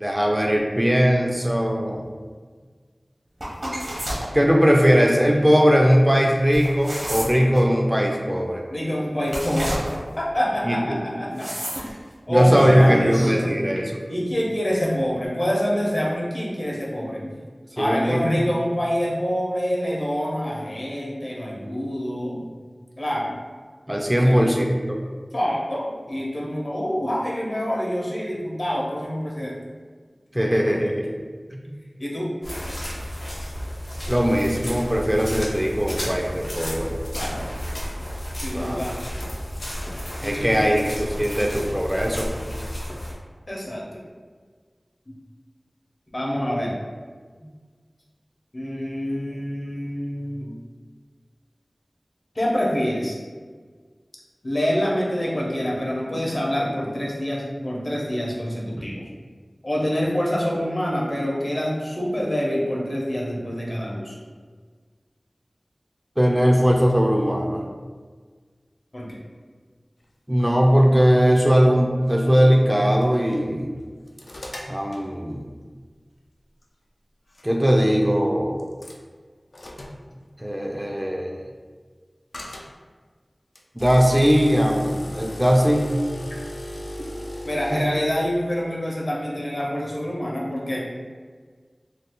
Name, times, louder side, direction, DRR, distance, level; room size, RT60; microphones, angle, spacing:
voice 1, 0.0-2.0 4.3-8.6 10.6-11.0 12.3-14.0 17.8-18.4 23.9-25.0 30.3-31.1 34.1-37.0 38.5-38.8 40.2-42.3 66.2-67.6 70.3-73.7 74.7-75.4 77.4-78.6 80.4-81.4 83.8-85.9 87.7-87.8, equal, 15° right, 0 dB, 0.4 m, -19 dB
sound 1, 3.4-4.3 6.5-7.6 9.3-10.2 11.3-11.9 12.3-13.3 13.8-13.9, equal, 60° right, 0.8 m, -30 dB
voice 2, 8.7-9.8 10.2-11.5 11.7-12.0 12.3-13.6 14.1-17.3 17.8-22.4 23.0-23.4 24.2-24.5 25.3-29.5 32.0-32.3 37.1-37.4 38.4-38.9 40.2-40.9 43.5-43.8 46.1-46.8 48.5-50.6 52.3-53.1 54.4-59.1 59.6-64.2 68.9-69.1 87.4-90.9, equal, 55° left, -4 dB, 0.7 m, -26 dB
sound 2, 32.4-43.1, equal, 90° left, 0.7 m, -32 dB
sound 3, 71.3-71.5 72.0-72.1 73.0-73.4 73.8-75.1 76.6-76.7 77.3-77.4 78.6-79.0 79.5-80.0 82.3-82.7 83.5-88.2, equal, 75° left, 0.3 m, -37 dB
2.6 x 2.3 x 3.4 m, 1.5 s
wide cardioid pair, 50°, 0 cm